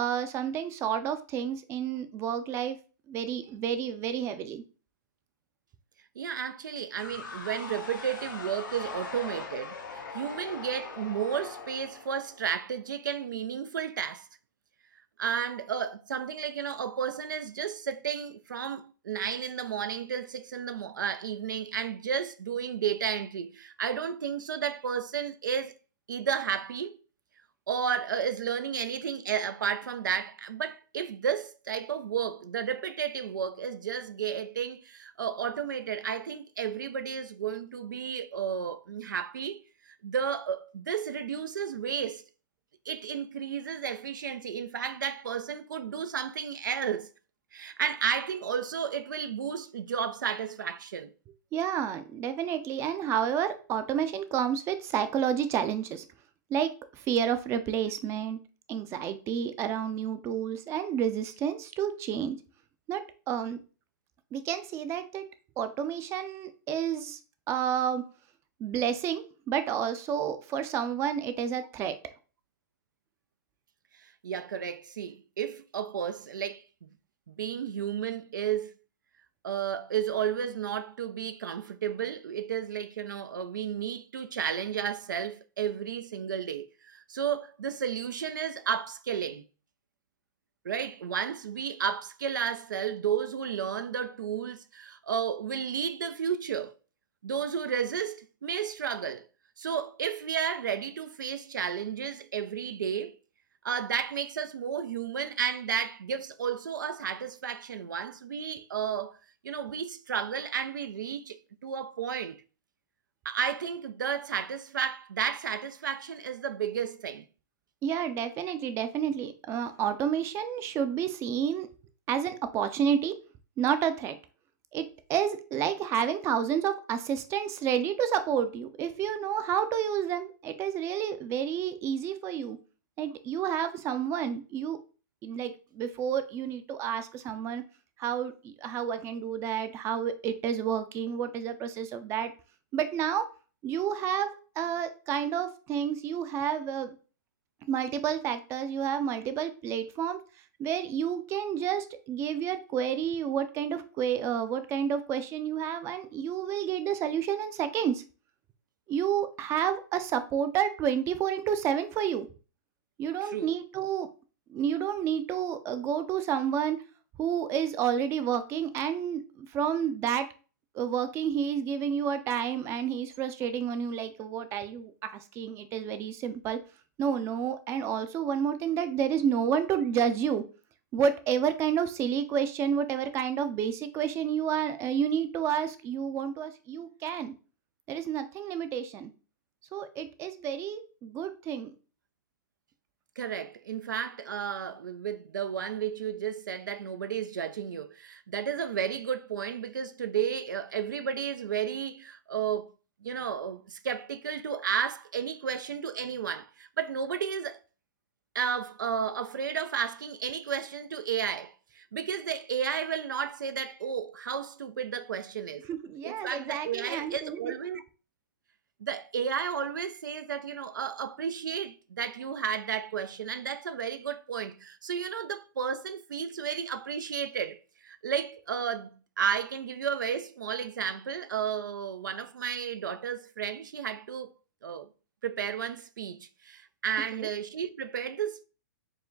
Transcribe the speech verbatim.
uh, sometimes sort of things in work life very very very heavily. Yeah, actually, I mean, when repetitive work is automated, human get more space for strategic and meaningful tasks. And uh, something like, you know, a person is just sitting from nine in the morning till six in the mo- uh, evening and just doing data entry. I don't think so that person is either happy or uh, is learning anything a- apart from that. But if this type of work, the repetitive work, is just getting uh, automated, I think everybody is going to be uh, happy. The uh, this reduces waste, it increases efficiency. In fact, that person could do something else, and I think also it will boost job satisfaction. Yeah, definitely. And however, automation comes with psychology challenges like fear of replacement, anxiety around new tools, and resistance to change. Not um, we can say that that automation is a blessing, but also for someone it is a threat. Yeah, correct. See, if a person, like, being human is uh, is always not to be comfortable. It is like, you know, uh, we need to challenge ourselves every single day. So the solution is upskilling, right? Once we upskill ourselves, those who learn the tools uh, will lead the future. Those who resist may struggle. So if we are ready to face challenges every day, uh, that makes us more human, and that gives also a satisfaction. Once we uh, you know, we struggle and we reach to a point, I think the satisfact that satisfaction is the biggest thing. Yeah, definitely, definitely. Uh, automation should be seen as an opportunity, not a threat. It is like having thousands of assistants ready to support you. If you know how to use them, it is really very easy for you. That you have someone you like before you need to ask someone how how I can do that, how it is working, what is the process of that. But now you have uh, kind of things you have. Uh, multiple factors, you have multiple platforms where you can just give your query what kind of que- uh, what kind of question you have, and you will get the solution in seconds. You have a supporter twenty-four into seven for you. You don't True. need to you don't need to uh, go to someone who is already working, and from that uh, working he is giving you a time and he is frustrating on you like what are you asking, it is very simple. No, no. And also one more thing, that there is no one to judge you. Whatever kind of silly question, whatever kind of basic question you are uh, you need to ask, you want to ask, you can. There is nothing limitation. So it is very good thing. Correct. In fact, uh, with the one which you just said, that nobody is judging you, that is a very good point, because today uh, everybody is very, uh, you know, skeptical to ask any question to anyone. But nobody is uh, uh, afraid of asking any question to A I, because the A I will not say that, oh, how stupid the question is. In Yes, fact, the exactly. A I is Actually, always the A I always says that, you know, uh, appreciate that you had that question, and that's a very good point. So, you know, the person feels very appreciated. Like, uh, I can give you a very small example. Uh, one of my daughter's friends, she had to uh, prepare one speech, and okay. uh, she prepared this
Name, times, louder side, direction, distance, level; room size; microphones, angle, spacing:
voice 1, 0.0-2.8 3.1-4.6 51.5-56.0 56.5-58.4 58.7-62.4 62.9-63.6 64.3-65.3 65.6-67.2 67.5-68.0 68.6-72.0 117.8-121.7 122.1-123.2 123.6-124.2 124.7-124.8 125.1-132.6 133.0-134.8 135.2-137.6 138.0-142.3 142.7-143.3 143.6-147.0 147.7-150.2 150.6-158.0 158.9-162.3 163.0-164.1 164.5-166.8 167.2-170.3 170.7-176.6 177.0-180.4 180.9-187.3 187.9-189.1 189.7-191.7 215.7-217.5 237.1-237.3, right 9 dB, 25° right, 0.5 m, -30 dB
voice 2, 6.2-14.3 15.2-25.7 26.1-26.9 27.7-39.6 40.0-42.2 42.9-47.1 47.5-51.1 74.0-76.9 77.3-78.7 79.4-89.4 90.6-96.7 97.2-99.3 99.6-103.2 103.6-109.1 109.4-112.4 113.2-117.2 163.2-163.5 193.2-202.7 203.0-207.6 208.3-215.7 216.0-217.8 218.8-234.3 234.6-234.9 235.2-238.4, right 8 dB, 85° right, 0.4 m, -32 dB
sound 1, 7.0-12.7, left 4 dB, 85° left, 1.0 m, -41 dB
4.7 x 2.1 x 3.8 m
hypercardioid pair, 125°, 10 cm